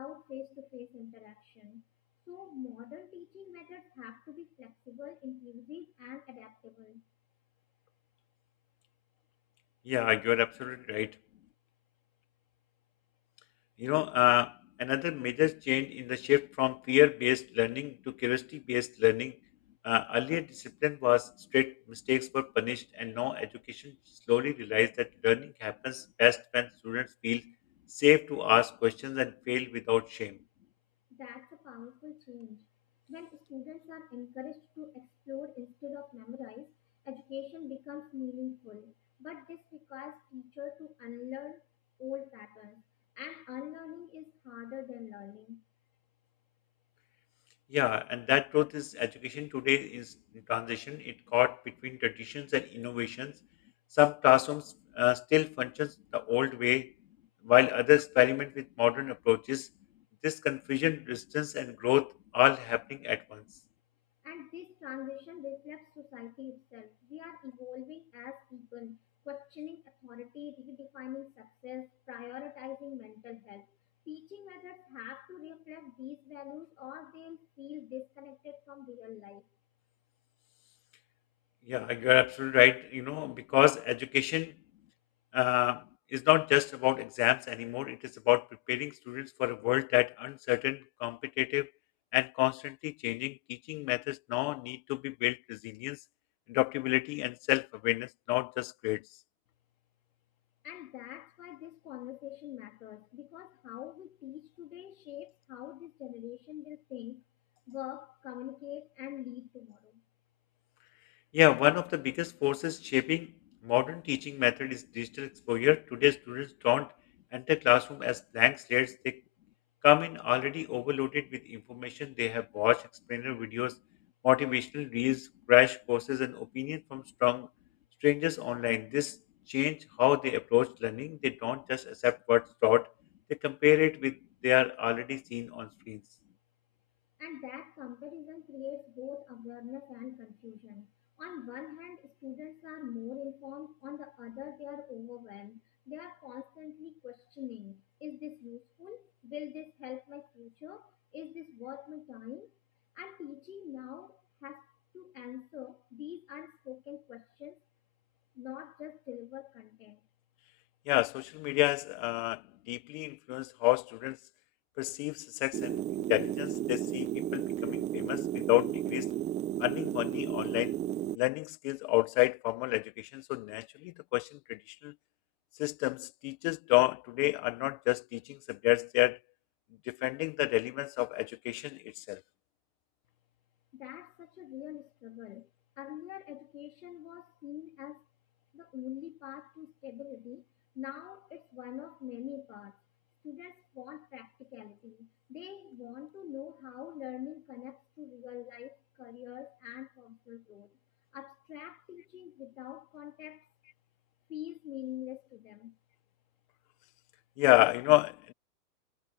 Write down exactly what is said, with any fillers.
without face to face interaction. So, modern teaching methods have to be flexible, inclusive, and adaptable. Yeah, you're absolutely right. You know, uh, another major change in the shift from fear-based learning to curiosity-based learning. Uh, earlier, discipline was strict, mistakes were punished, and now education slowly realized that learning happens best when students feel safe to ask questions and fail without shame. That's a powerful change. When students are encouraged to explore instead of memorize, education becomes meaningful. But this requires teachers to unlearn old patterns, and unlearning is harder than learning. Yeah, and that truth is education today is in transition. It caught between traditions and innovations. Some classrooms uh, still functions the old way, while others experiment with modern approaches. This confusion, resistance, and growth all happening at once. And this transition reflects society itself. We are evolving as people, questioning authority, redefining success, prioritizing mental health. Teaching methods have to reflect these values or they'll feel disconnected from real life. Yeah, you're absolutely right. You know, because education uh, is not just about exams anymore. It is about preparing students for a world that uncertain, competitive, and constantly changing. Teaching methods now need to be built resilience, adaptability, and self-awareness, not just grades. And that's why this conversation matters because how we teach today shapes how this generation will think, work, communicate, and lead tomorrow. Yeah, one of the biggest forces shaping modern teaching method is digital exposure. Today, students don't enter classroom as blank slates. They come in already overloaded with information. They have watched explainer videos, motivational reels, crash courses, and opinion from strong strangers online. This change how they approach learning. They don't just accept what's taught. They compare it with they are already seen on screens. And that comparison creates both awareness and confusion. On one hand, students are more informed, on the other, they are overwhelmed. They are constantly questioning: is this useful? Will this help my future? Is this worth my time? And teaching now has to answer these unspoken questions, not just deliver content. Yeah, social media has uh, deeply influenced how students perceive success and intelligence. They see people becoming famous without degrees, earning money online, learning skills outside formal education. So naturally, the question traditional systems teachers don't, today are not just teaching subjects; they are defending the relevance of education itself. That's such a real struggle. Earlier, education was seen as the only path to stability. Now, it's one of many paths. Students want practicality. They want to know how learning connects to real life, careers, and personal growth. Abstract teaching without context feels meaningless to them. Yeah, you know,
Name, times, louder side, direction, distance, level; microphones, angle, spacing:
voice 1, 0.0-1.8 2.3-7.0 11.3-11.5 15.3-15.5 16.2-16.3 18.1-18.2 18.6-18.9 19.6-19.8 20.7-20.8 26.0-26.1 30.6-30.7 31.1-32.7 33.1-38.9 39.2-41.7 42.0-42.8 43.2-45.6 49.6-49.7 50.3-50.5 51.0-51.3 53.1-53.7 54.9-55.0 56.0-56.3 56.5-56.6 58.7-58.9 59.9-60.1 61.4-61.9 63.2-63.3 64.2-73.8 74.1-79.5 83.3-83.5 84.7-84.9 100.6-107.2 107.7-110.0 112.8-112.9 114.3-114.5 114.9-115.5 116.6-116.7 118.3-118.4 121.3-122.3 123.4-124.0 126.9-127.1 128.9-129.2 129.9-130.0 131.2-131.3 135.2-136.4 137.2-140.9 141.2-152.6 152.9-157.6 158.4-160.0 162.4-162.8 183.7-188.1 188.5-190.5 190.7-192.9 193.2-200.8 201.1-203.5 204.3-205.8, left 14 dB, 55° left, 3.5 m, -45 dB
voice 2, 9.9-11.1 13.8-19.4 19.8-23.8 24.3-27.4 28.0-30.4 47.7-50.1 50.5-53.3 54.0-54.6 55.0-56.9 57.4-59.7 60.2-63.4 81.7-84.5 85.3-85.8 86.1-91.7 92.1-96.0 96.5-99.0 111.3-113.3 113.6-116.9 117.3-119.2 119.8-123.8 124.2-127.5 128.0-129.1 129.5-132.9 133.4-134.2 134.4-136.0 160.9-162.4 162.7-164.2 164.8-165.8 166.1-167.1 167.3-169.1 169.6-170.8 171.1-174.9 175.6-179.2 179.9-182.2 207.4-208.3, left 24 dB, 30° left, 1.3 m, -29 dB
sound 1, 165.5-171.2, right 12 dB, 15° right, 1.0 m, -33 dB
hypercardioid pair, 150°, 48 cm